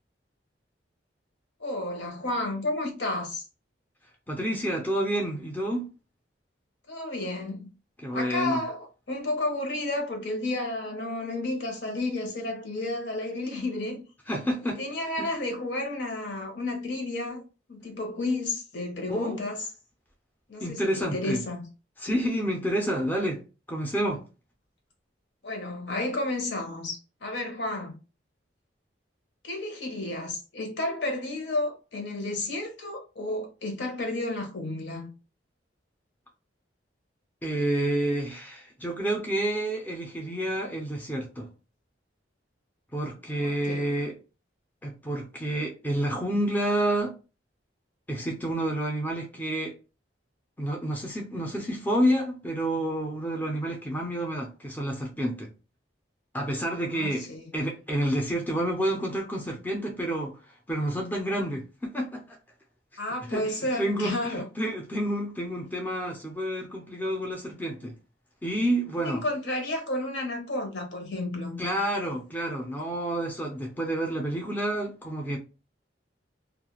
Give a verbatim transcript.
Hola Juan, ¿cómo estás? Patricia, ¿todo bien? ¿Y tú? ¿Todo bien? Qué bueno. Acá un poco aburrida porque el día no, no invita a salir y hacer actividad al aire libre y tenía ganas de jugar una, una trivia, un tipo quiz de Oh, preguntas. No sé si te interesante. interesa. Sí, me interesa. Dale, comencemos. Bueno, ahí comenzamos. A ver, Juan, ¿qué elegirías? ¿Estar perdido en el desierto o estar perdido en la jungla? Eh, yo creo que elegiría el desierto, ¿Por qué? porque, eh, porque en la jungla existe uno de los animales que, no, no sé si, no sé si fobia, pero uno de los animales que más miedo me da, que son las serpientes. A pesar de Ah, que sí. en, en el desierto igual me puedo encontrar con serpientes, pero, pero no son tan grandes. Ah, puede ser, Tengo, claro. te- tengo un, tengo un tema súper complicado con la serpiente. Y Tú te bueno, encontrarías con una anaconda, por ejemplo. claro, claro, no, eso, después de ver la película, como que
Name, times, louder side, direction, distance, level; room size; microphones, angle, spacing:
voice 1, 1.6-3.4 6.9-7.7 8.1-14.0 14.7-17.4 17.7-19.7 20.5-21.6 25.4-27.9 29.4-35.1 43.4-43.8 56.9-57.5 63.0-64.5 69.0-71.6, left 2 dB, 70° left, 0.9 m, -32 dB
voice 2, 4.3-5.9 8.0-8.6 14.3-14.8 15.2-15.3 19.1-19.4 20.6-21.4 22.0-23.4 23.7-24.2 37.4-41.5 42.9-44.1 44.8-47.1 48.1-49.7 50.6-55.5 56.3-57.3 57.5-60.3 60.7-62.4 63.3-63.5 63.8-67.9 68.4-69.2 71.6-75.4, right 1 dB, 10° left, 0.4 m, -29 dB
2.3 x 2.1 x 2.9 m
head